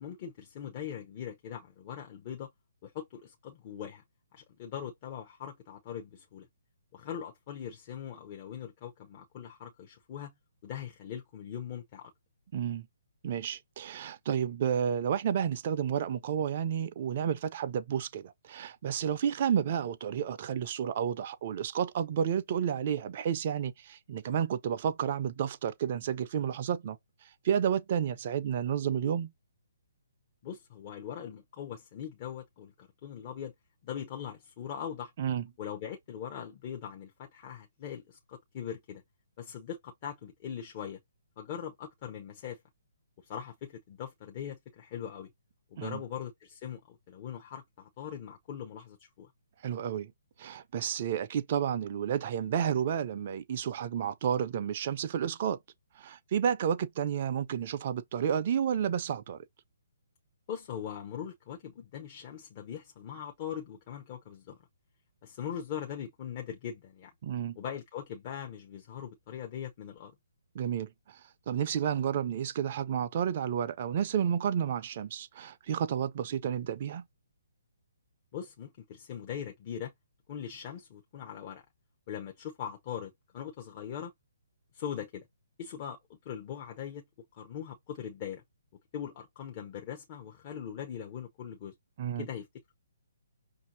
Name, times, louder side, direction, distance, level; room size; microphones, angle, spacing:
voice 1, 0.0-2.5 2.8-4.0 4.3-6.5 6.9-10.3 10.6-12.1 30.4-33.5 33.8-35.1 35.6-39.0 39.4-41.0 41.4-42.6 43.2-45.3 45.7-49.3 60.5-64.6 65.2-67.1 67.6-70.1 78.3-79.9 80.3-81.6 82.1-84.1 84.7-85.3 85.6-87.0 87.3-88.4 88.9-91.7 92.2-92.5, left 9 dB, 35° left, 0.7 m, -41 dB
voice 2, 12.5-12.9 13.2-27.0 27.4-29.3 35.2-35.4 45.8-46.0 49.6-50.1 50.4-55.6 56.0-59.4 67.2-67.6 70.5-71.2 71.5-77.0 92.0-92.3, right 8 dB, 45° right, 0.5 m, -31 dB
5.7 x 2.6 x 2.6 m
figure-of-eight pair, 135°, 0 cm